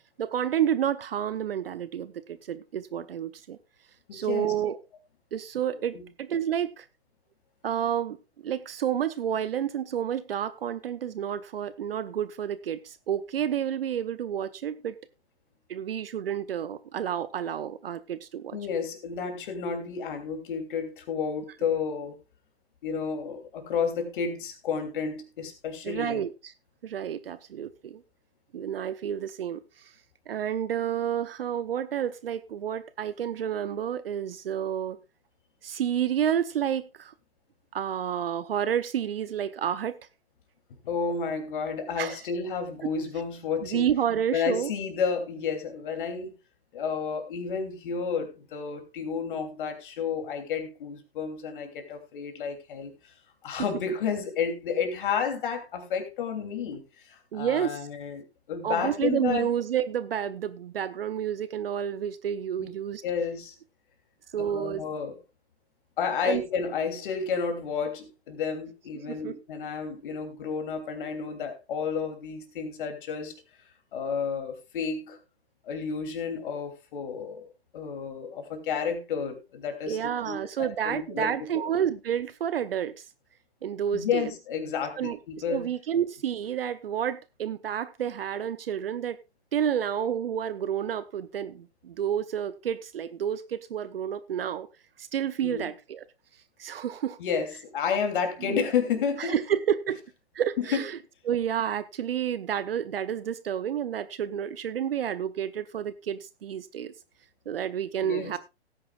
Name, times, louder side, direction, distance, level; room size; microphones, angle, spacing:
voice 1, 0.2-3.6 4.1-4.8 5.3-6.9 7.6-8.2 8.4-14.9 15.7-18.6 25.8-26.5 26.8-28.0 28.5-29.9 30.3-35.0 35.6-37.1 37.7-40.0 42.0-42.2 42.8-42.9 43.6-44.7 57.3-57.9 58.6-63.0 64.3-64.8 66.2-66.4 68.9-69.3 79.9-83.0 83.6-84.3 85.0-85.2 85.5-89.2 89.5-94.7 95.0-96.0 96.6-97.2 98.5-98.7 99.2-100.0 100.3-101.0 101.3-106.9 107.5-108.4, right 9 dB, 60° right, 0.8 m, -30 dB
voice 2, 4.1-4.5 5.7-6.0 18.5-22.2 22.8-26.2 40.8-43.9 44.3-46.3 46.7-52.9 53.4-56.8 57.1-59.5 62.6-62.7 63.0-63.5 64.4-65.2 66.0-73.4 73.9-75.2 75.6-77.5 77.7-81.6 83.9-85.7 95.4-95.7 97.2-99.4 100.6-100.8 108.0-108.4, left 6 dB, 50° left, 3.1 m, -31 dB
17.5 x 9.6 x 2.4 m
figure-of-eight pair, 125°, 33 cm